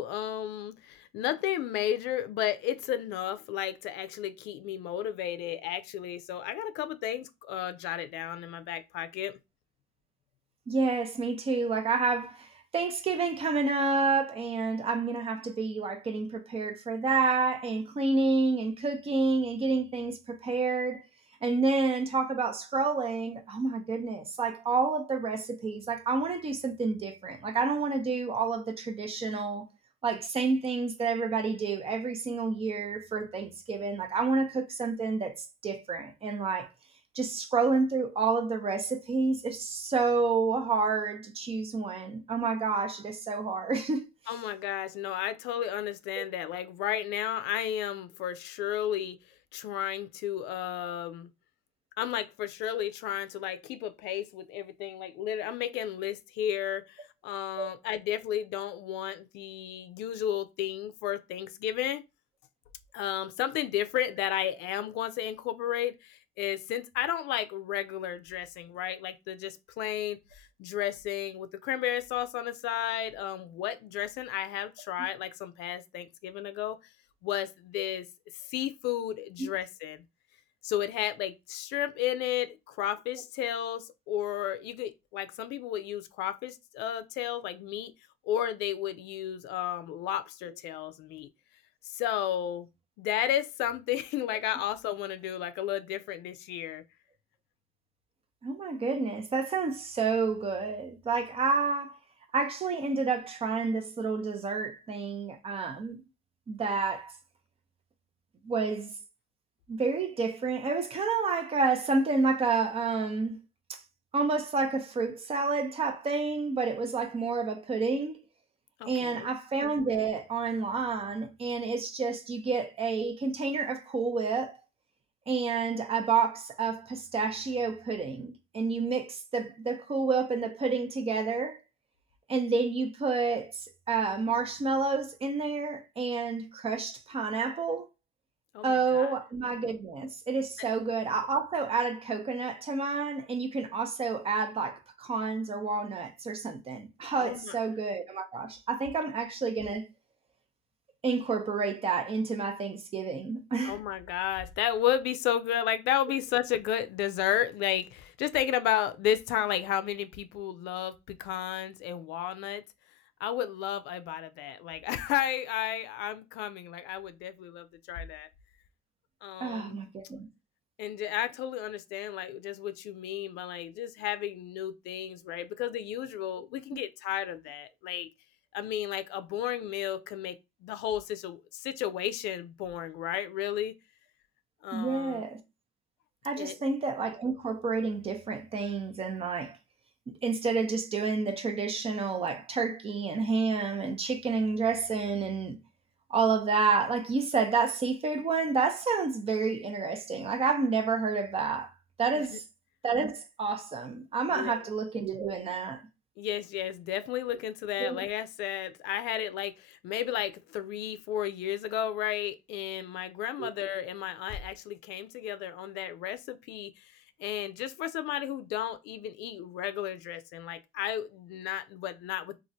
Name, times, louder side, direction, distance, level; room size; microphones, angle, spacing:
voice 1, 0.0-9.4 44.3-49.2 49.5-51.3 52.0-62.0 62.9-76.8 77.2-78.1 78.5-80.0 80.6-87.9 88.2-91.3 91.8-92.7 93.0-96.8 118.8-119.3 138.5-139.1 147.2-147.5 153.6-162.6 163.2-168.3 169.2-169.8 170.8-178.1 178.5-180.4 180.6-183.7 184.6-185.2 186.4-186.6 202.1-202.3 204.3-204.6 206.2-222.3, left 11 dB, 90° left, 0.4 m, -33 dB
voice 2, 10.7-21.0 21.4-29.6 30.0-36.7 37.1-44.0 46.2-46.3 57.6-57.7 79.4-79.5 98.4-102.0 102.3-106.0 106.5-107.1 108.4-108.9 109.7-113.4 113.7-113.8 114.1-118.1 118.9-124.6 125.3-131.6 132.3-137.9 138.6-149.9 151.0-153.8 169.4-170.3 184.7-185.4 186.2-189.6 190.1-195.6 196.1-201.7 202.0-202.4 202.8-205.8 207.8-208.0 213.4-213.5, right 4 dB, 35° right, 0.7 m, -29 dB
3.0 x 2.4 x 2.7 m
cardioid pair, 110°, 17 cm